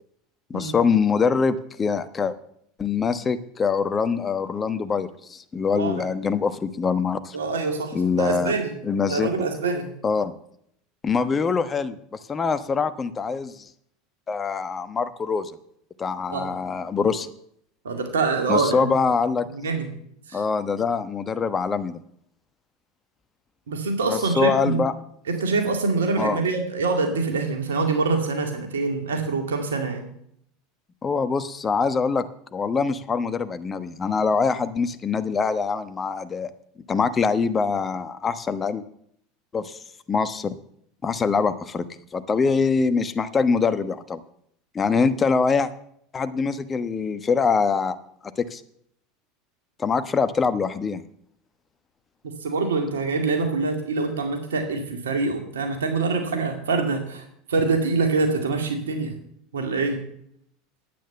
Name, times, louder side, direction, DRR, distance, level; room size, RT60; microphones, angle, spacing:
voice 1, 0.5-2.3 2.8-7.4 7.9-8.5 8.8-9.5 10.0-10.3 11.0-13.7 14.3-15.5 16.0-17.3 18.5-19.5 20.3-22.0 24.0-24.9 26.2-26.4 31.0-32.3 32.5-36.5 36.9-38.8 39.5-39.8 40.1-40.6 41.0-41.8 42.1-44.2 44.7-45.7 46.1-48.0 48.4-48.6 49.8-51.0, left 5 dB, 25° left, 10 dB, 1.1 m, -24 dB
voice 2, 5.7-6.1 7.3-8.7 9.1-9.9 16.3-16.5 17.8-18.9 19.5-19.9 20.3-20.4 23.7-24.8 25.3-30.1 52.2-59.1 59.5-60.0, right 3 dB, 80° right, 4 dB, 2.2 m, -25 dB
10.5 x 9.0 x 6.9 m, 0.71 s
hypercardioid pair, 80°, 0 cm